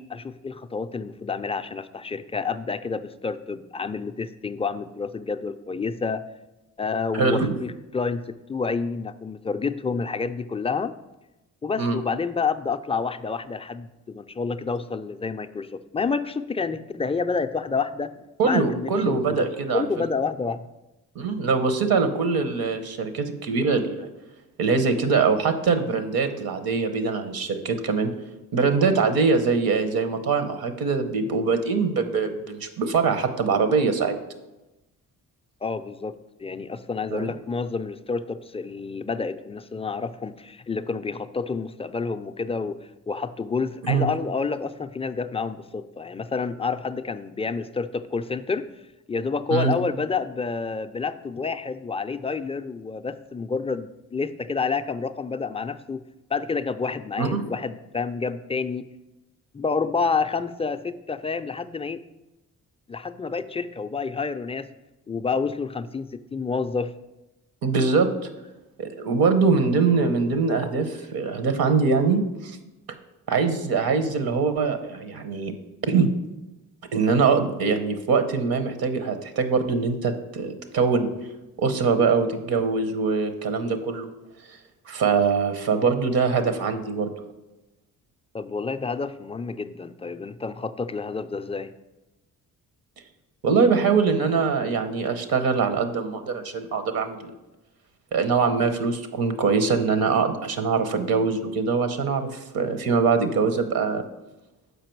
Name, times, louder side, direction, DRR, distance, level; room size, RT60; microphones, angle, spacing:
voice 1, 0.0-6.2 6.8-10.9 11.6-18.1 18.4-19.5 19.7-20.7 35.6-42.8 43.1-48.7 49.1-56.0 56.3-58.9 59.5-62.0 62.9-64.7 65.1-66.9 88.3-91.7, left 4 dB, 15° left, 10 dB, 0.3 m, -29 dB
voice 2, 7.1-7.5 11.8-12.0 18.4-19.9 21.1-24.1 24.6-28.1 28.5-34.2 37.1-37.3 43.9-44.1 49.5-49.7 57.2-57.4 67.6-68.1 68.8-72.6 73.3-75.5 75.8-76.1 76.9-81.1 81.6-84.1 84.5-84.6 84.9-87.1 93.4-97.3 98.1-104.0, right 5 dB, 70° right, 8 dB, 0.9 m, -23 dB
6.7 x 4.9 x 4.5 m, 1.0 s
supercardioid pair, 60°, 37 cm